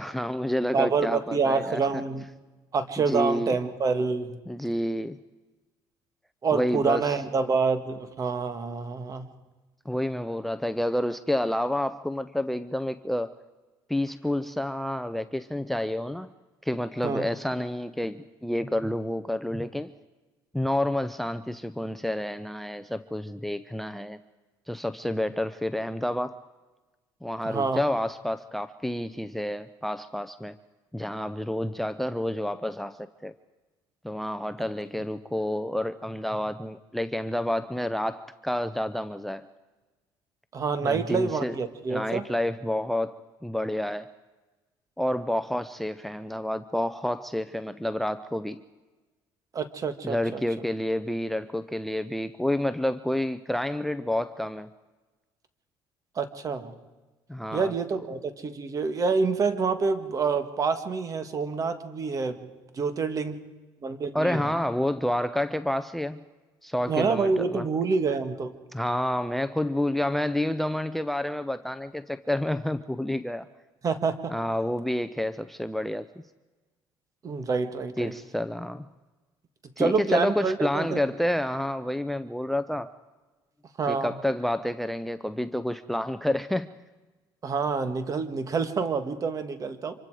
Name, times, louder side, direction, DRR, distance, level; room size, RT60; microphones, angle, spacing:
voice 1, 0.0-2.0 3.0-3.6 4.5-5.2 6.5-7.2 9.9-13.3 13.9-16.3 16.6-19.9 20.5-24.2 24.7-26.4 27.2-30.6 30.9-33.3 34.0-39.5 40.8-41.6 41.9-44.1 45.0-48.6 50.0-54.7 57.3-57.7 64.1-66.2 66.6-67.7 68.7-73.5 74.3-76.1 78.0-78.9 79.8-82.9 83.9-86.7, left 1 dB, ahead, 13 dB, 0.6 m, -29 dB
voice 2, 0.7-2.2 2.7-4.4 6.4-9.3 17.0-17.2 27.4-27.8 40.5-42.2 49.5-50.4 56.1-56.7 57.5-63.4 63.8-64.5 66.9-68.5 73.8-74.3 77.2-78.1 79.8-81.0 83.8-84.1 87.4-89.9, right 4 dB, 40° right, 9 dB, 1.8 m, -27 dB
26.0 x 24.0 x 4.9 m, 1.2 s
cardioid pair, 100°, 9 cm